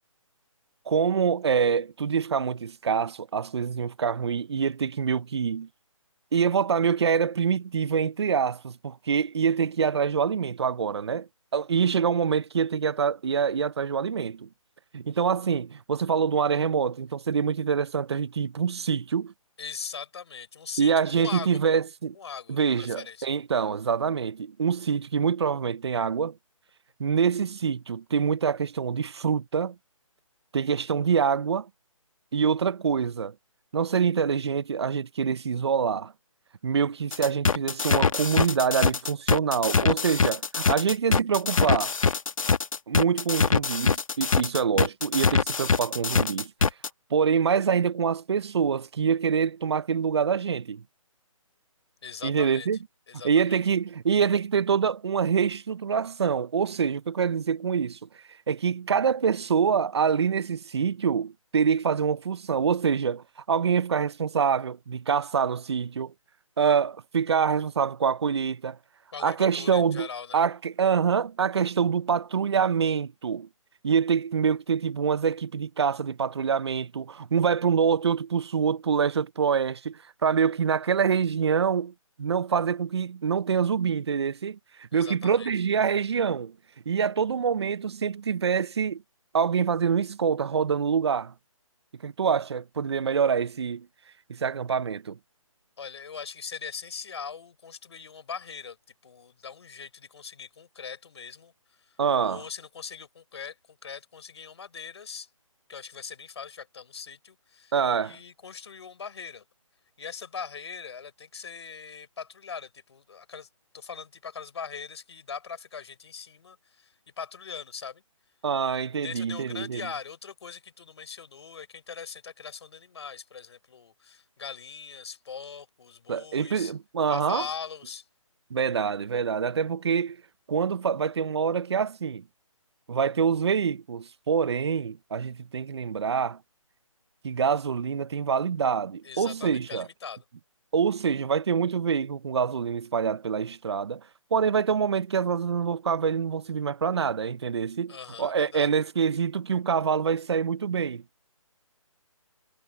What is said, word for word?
Como é, tudo ia ficar muito escasso, as coisas iam ficar ruins, ia ter que meio que. Ia voltar meio que a era primitiva, entre aspas, porque ia ter que ir atrás do alimento agora, né? Ia chegar um momento que ia ter que ir, atra- ia, ir atrás do alimento. Então, assim, você falou de uma área remota, então seria muito interessante a gente ir para um sítio Exatamente. Um e a sítio com gente água. tivesse. Com água, de Veja, preferência. então, exatamente, um sítio que muito provavelmente tem água. Nesse sítio tem muita questão de fruta, tem questão de água. E outra coisa, não seria inteligente a gente querer se isolar. Meio que se a gente fizesse uma comunidade ali funcional. Ou seja, a gente ia se preocupar muito com os zumbis, e isso é lógico, ia ter que se preocupar com os zumbis. Porém, mais ainda com as pessoas que ia querer tomar aquele lugar da gente. Entendeu? Exatamente. Ia ter Exatamente. que, ia ter que ter toda uma reestruturação. Ou seja, o que eu quero dizer com isso é que cada pessoa ali nesse sítio teria que fazer uma função. Ou seja, alguém ia ficar responsável de caçar no sítio, ah, ficar responsável com a colheita, Com a a agricultura questão em do, geral, né? a, que- aham, a questão do patrulhamento. Ia ter que meio que ter tipo umas equipes de caça de patrulhamento. Um vai para o norte, outro para o sul, outro para o leste, outro para o oeste, para meio que naquela região não fazer com que não tenha zumbi, entendeu? Meio que Exatamente. proteger a região. E a todo momento sempre tivesse alguém fazendo escolta, rodando o lugar. E o que é que tu acha que poderia melhorar esse, esse acampamento? Olha, eu acho que seria essencial construir uma barreira, tipo, dar um jeito de conseguir concreto mesmo, ou Ah, se não conseguir o concre- concreto, conseguir uma madeiras, que eu acho que vai ser bem fácil já que tá no sítio, ah, e construir uma barreira. E essa barreira, ela tem que ser patrulhada, tipo, aquelas, tô falando tipo aquelas barreiras que dá pra ficar gente em cima e patrulhando, sabe? ah, Dentro entendi, de uma entendi, grande entendi. área. Outra coisa que tu não mencionou é que é interessante a criação de animais, por exemplo, galinhas, porcos, E bois, pre- Aham, cavalos. verdade, verdade. Até porque quando fa- vai ter uma hora que é assim, vai ter os veículos. Porém, a gente tem que lembrar que gasolina tem validade. Ou Exatamente, é seja, limitado. ou seja, vai ter muito veículo com gasolina espalhado pela estrada, porém vai ter um momento que as gasolinas vão ficar velhas e não vão servir mais para nada, entendeu? Aham, É, é verdade. nesse quesito que o cavalo vai sair muito bem.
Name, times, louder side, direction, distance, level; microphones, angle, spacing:
voice 1, 0.9-5.7 6.3-14.5 14.9-19.3 20.8-22.1 22.5-26.4 27.0-29.7 30.5-31.7 32.3-33.3 33.7-36.1 36.6-41.9 42.9-46.5 47.1-50.8 52.2-52.8 53.2-58.0 58.5-66.1 66.6-68.8 69.2-70.1 70.3-73.5 73.8-81.9 82.2-86.5 86.9-89.0 89.3-91.3 92.0-93.9 94.3-95.2 102.0-102.4 107.7-108.2 118.4-119.8 126.1-127.5 128.5-130.2 130.5-132.2 132.9-136.4 137.2-139.9 140.7-144.0 144.3-151.0, right 6 dB, 50° right, 0.9 m, -25 dB
voice 2, 19.6-21.6 22.2-23.3 52.0-52.7 53.1-53.6 69.1-70.4 84.9-85.5 95.8-98.8 99.0-102.0 102.2-105.3 105.7-109.4 110.0-113.5 113.7-118.0 119.0-126.7 127.1-128.0 139.0-140.2 147.9-148.7, left 6 dB, 50° left, 4.4 m, -41 dB
sound 1, 37.1-46.9, left 5 dB, 70° left, 1.7 m, -23 dB
hypercardioid pair, 165°, 18 cm